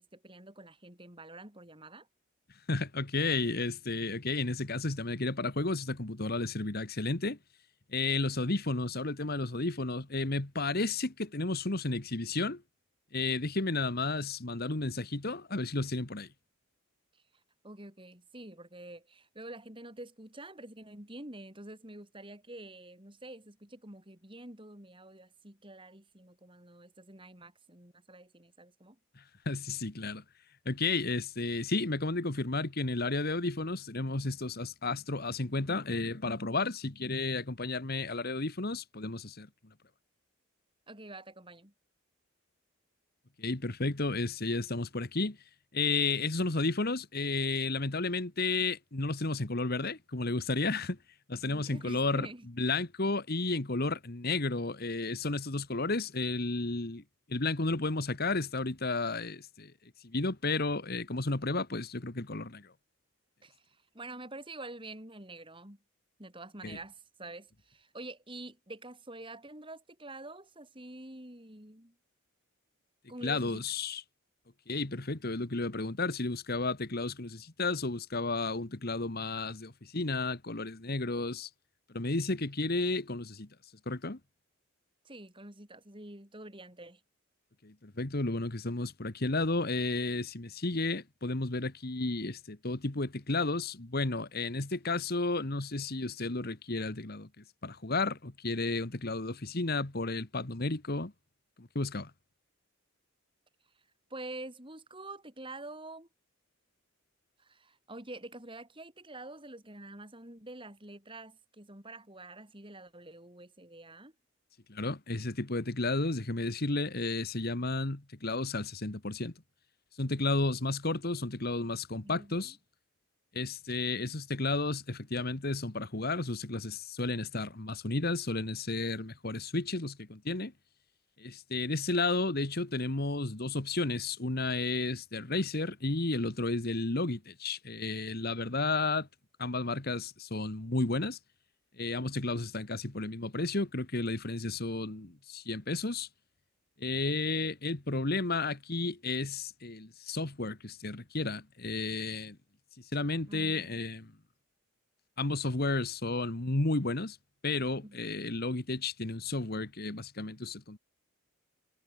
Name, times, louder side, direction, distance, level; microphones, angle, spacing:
voice 1, 0.0-2.1 17.6-29.0 40.9-41.7 51.4-52.5 63.4-65.8 66.2-71.9 73.1-73.6 85.0-87.0 104.1-106.1 107.4-114.1 122.0-122.6 153.3-153.8 157.8-158.0, right 2 dB, 25° right, 5.3 m, -47 dB
voice 2, 2.7-7.4 7.9-12.6 13.1-16.3 29.2-30.2 30.6-39.5 43.4-45.4 45.7-51.0 51.3-52.3 52.6-57.0 57.3-59.7 60.0-62.7 66.6-66.8 73.2-74.0 74.7-81.5 81.9-83.5 83.9-84.2 87.6-97.3 97.6-101.1 101.6-102.1 114.7-119.3 120.0-122.6 123.3-130.5 131.2-139.1 139.4-141.2 141.8-146.1 146.8-152.4 152.8-154.1 155.2-157.2 157.4-160.8, left 3 dB, 45° left, 1.6 m, -32 dB
head